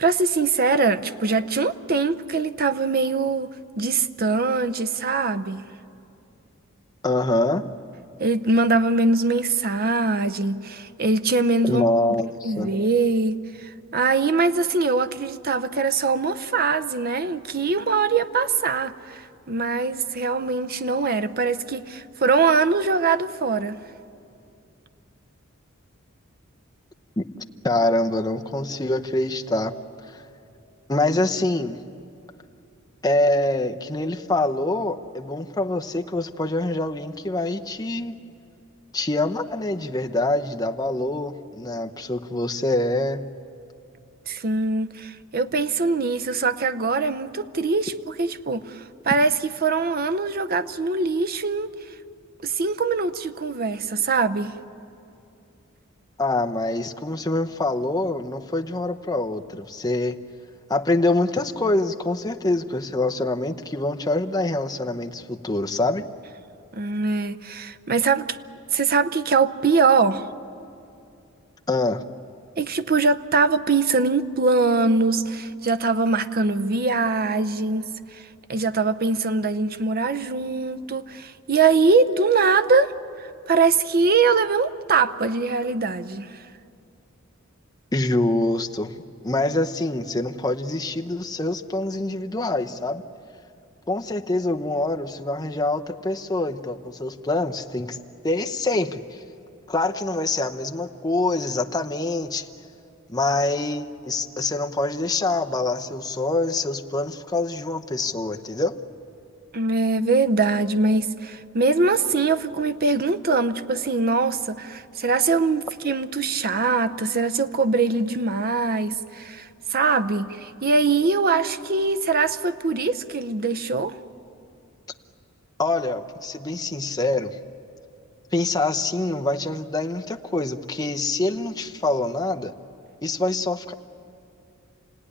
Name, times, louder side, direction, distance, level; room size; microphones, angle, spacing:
voice 1, 0.0-5.7 8.2-11.8 12.4-23.8 44.3-49.3 49.6-51.7 52.4-54.6 66.7-68.4 68.7-70.2 72.6-78.2 78.5-82.9 83.2-86.4 109.5-124.0, right 4 dB, 45° right, 0.7 m, -22 dB
voice 2, 7.0-7.6 11.6-12.7 27.2-27.3 27.6-29.8 30.0-30.2 30.9-31.8 33.0-38.1 38.9-43.2 56.2-60.2 60.7-66.0 71.7-72.0 87.9-93.0 93.9-98.0 98.2-99.2 99.7-102.5 103.1-108.8 125.6-127.4 128.3-132.5 133.0-133.7, left 2 dB, 20° left, 0.8 m, -25 dB
29.0 x 17.5 x 10.0 m
head